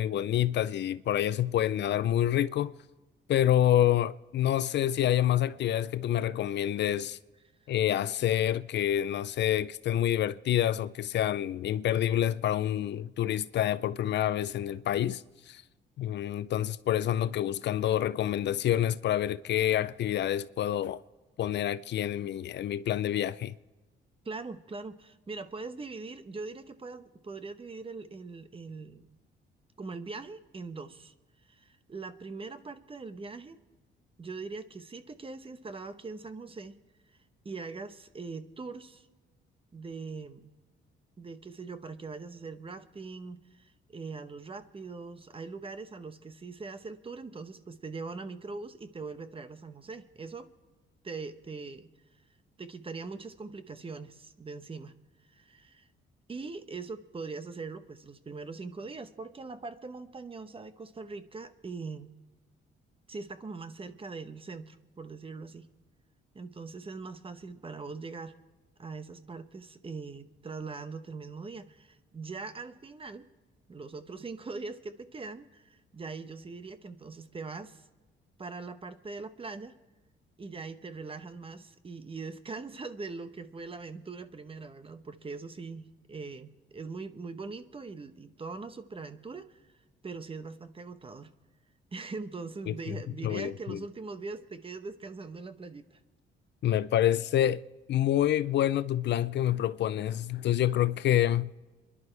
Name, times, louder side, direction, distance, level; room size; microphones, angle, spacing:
voice 1, 0.0-2.7 3.3-7.2 7.7-15.6 16.0-21.0 21.4-23.5 92.7-92.9 93.2-93.8 96.6-97.6 97.9-101.5, left 11 dB, 60° left, 0.5 m, -27 dB
voice 2, 24.2-29.2 29.8-31.1 31.5-33.6 34.2-36.8 37.4-39.1 39.7-40.5 41.2-50.5 51.0-51.9 52.6-54.9 55.3-55.9 56.3-62.1 63.1-65.7 66.3-68.3 68.8-73.3 73.7-77.9 78.4-79.7 80.4-89.6 90.0-91.3 91.9-96.0, right 4 dB, 30° right, 1.0 m, -41 dB
27.5 x 11.0 x 3.3 m
cardioid pair, 90°, 20 cm